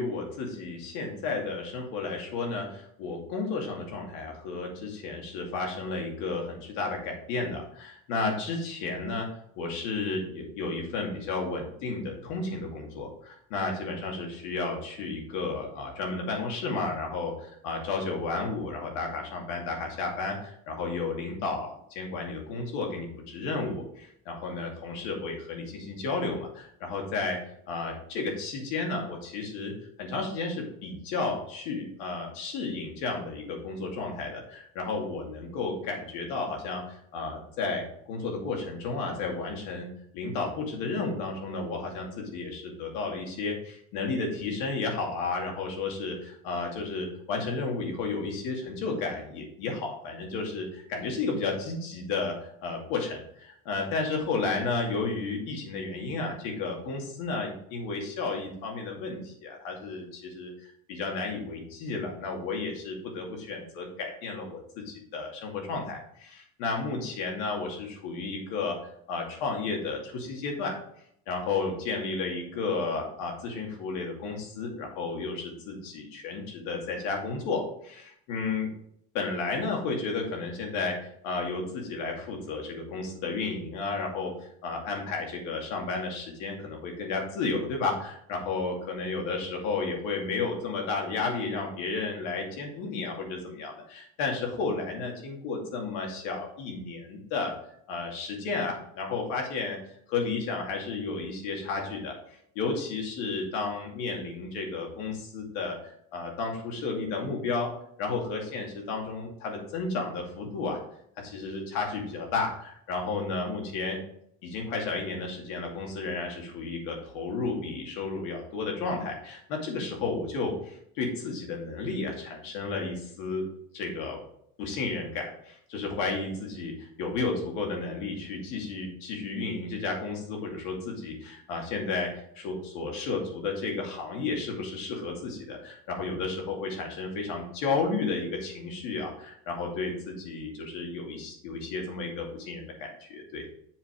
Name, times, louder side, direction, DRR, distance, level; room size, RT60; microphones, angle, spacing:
voice 1, 0.0-9.3 9.6-27.4 27.7-29.7 30.0-39.9 40.1-68.8 69.1-70.8 71.3-78.7 79.1-81.0 81.2-84.3 84.6-97.5 97.9-99.8 100.1-102.1 102.5-105.7 106.1-107.7 108.0-110.8 111.2-114.0 114.4-123.4 123.7-124.2 124.6-143.4, left 4 dB, 85° left, 1 dB, 2.5 m, -32 dB
7.2 x 5.1 x 5.1 m, 0.69 s
cardioid pair, 165°, 42 cm